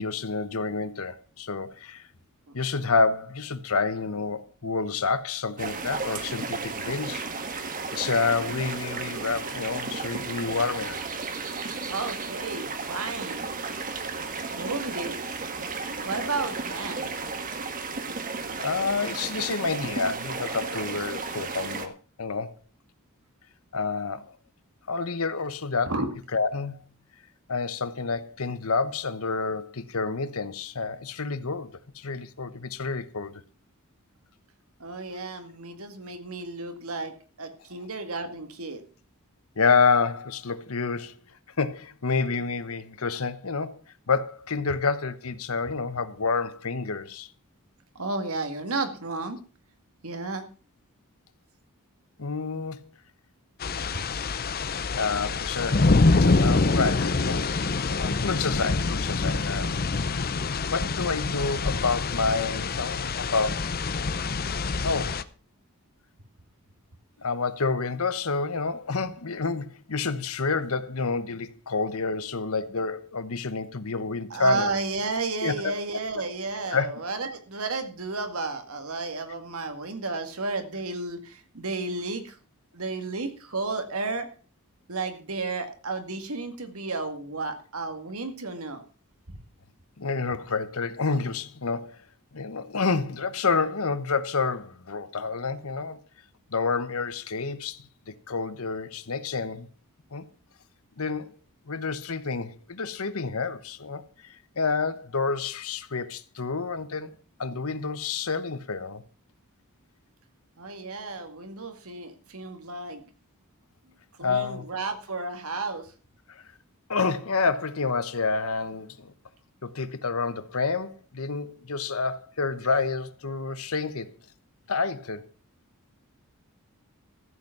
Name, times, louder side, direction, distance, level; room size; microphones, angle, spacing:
voice 1, 0.0-2.0 2.5-7.2 7.5-11.0 18.6-22.5 23.7-24.3 24.9-25.9 26.3-26.8 27.5-33.4 39.6-41.1 41.6-43.8 44.1-47.3 52.2-52.9 54.9-55.9 56.2-57.4 57.9-59.7 60.7-63.7 64.8-65.2 67.2-74.8 75.4-76.0 76.7-76.9 90.0-92.0 92.3-96.0 96.5-99.7 100.1-100.2 101.0-101.4 101.7-107.1 107.4-109.0 114.2-114.6 116.3-116.4 116.9-119.1 119.6-124.1 124.7-125.3, left 4 dB, 70° left, 1.0 m, -28 dB
sound 1, 5.6-21.9, right 4 dB, 40° right, 1.5 m, -34 dB
voice 2, 11.9-13.5 14.6-15.5 15.9-17.1 25.9-26.1 34.8-37.1 37.4-38.8 48.0-49.4 50.0-50.5 74.3-82.4 82.7-84.3 84.9-88.8 110.6-113.0 114.2-115.9, right 3 dB, 70° right, 2.1 m, -32 dB
sound 2, 53.6-65.2, left 3 dB, 45° left, 0.7 m, -25 dB
14.0 x 8.1 x 5.9 m
head